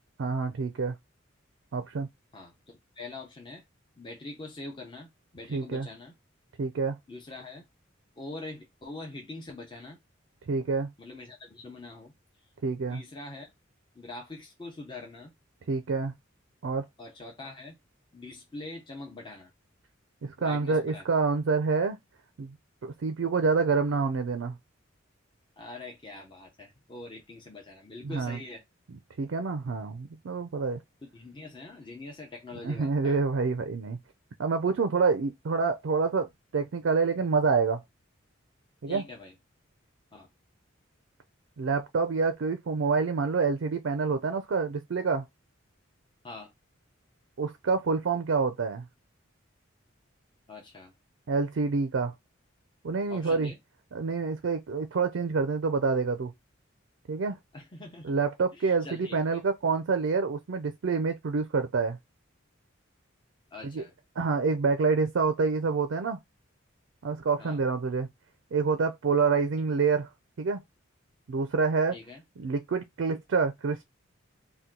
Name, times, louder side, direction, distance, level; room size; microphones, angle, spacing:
voice 1, 0.2-0.9 1.7-2.1 5.5-5.9 6.6-7.0 10.5-10.9 12.6-13.0 15.7-16.1 16.6-16.9 20.2-22.0 22.4-22.5 22.8-24.6 28.0-28.4 29.2-30.8 32.6-34.0 34.4-37.8 38.8-39.0 41.6-45.3 47.4-48.9 51.3-52.1 52.8-53.5 53.9-56.3 57.1-57.4 58.0-62.0 63.6-63.8 64.2-66.2 67.0-68.1 68.5-70.1 70.4-70.6 71.3-72.0 72.4-73.8, right 4 dB, 70° right, 0.4 m, -27 dB
voice 2, 2.9-3.6 4.0-6.2 7.1-7.7 8.2-10.0 11.0-12.1 12.9-13.5 13.9-15.3 17.0-17.8 18.1-19.5 20.4-21.0 25.6-28.6 31.0-33.2 38.9-39.3 40.1-40.3 46.2-46.5 50.5-50.9 53.1-53.6 57.5-58.1 58.5-59.4 63.5-63.9 67.4-67.6 71.9-72.2, left 2 dB, 25° left, 0.7 m, -43 dB
2.8 x 2.2 x 3.6 m
head